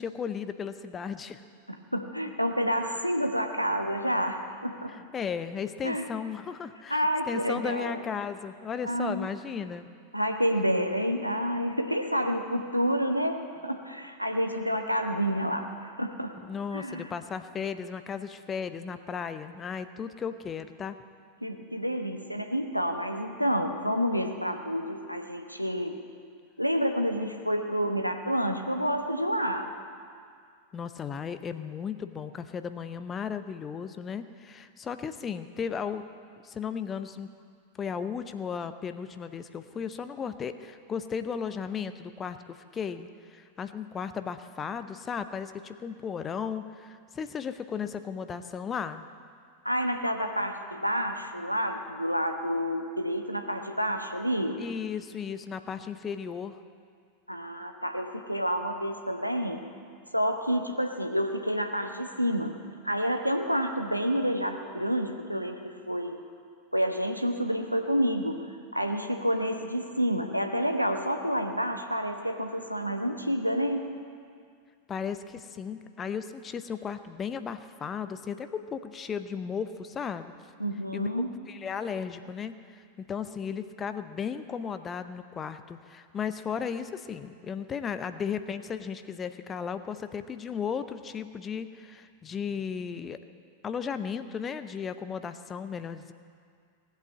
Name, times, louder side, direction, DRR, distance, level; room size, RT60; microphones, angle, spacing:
voice 1, 0.0-1.4 4.9-9.9 16.4-21.0 30.7-36.0 36.4-37.3 37.8-49.0 54.6-56.6 74.9-80.3 80.9-81.1 81.5-82.8 83.1-93.2 93.6-96.1, left 7 dB, 20° left, 11 dB, 0.7 m, -35 dB
voice 2, 1.9-4.9 5.8-6.1 6.9-8.0 8.8-9.3 10.1-16.4 16.7-17.1 21.4-26.0 26.6-29.7 49.6-54.6 57.3-59.6 60.1-62.6 62.8-66.2 66.7-68.4 68.7-73.9 80.6-81.3, equal, 90° right, 5 dB, 1.1 m, -29 dB
18.0 x 8.2 x 8.2 m, 2.2 s
figure-of-eight pair, 90°, 0 cm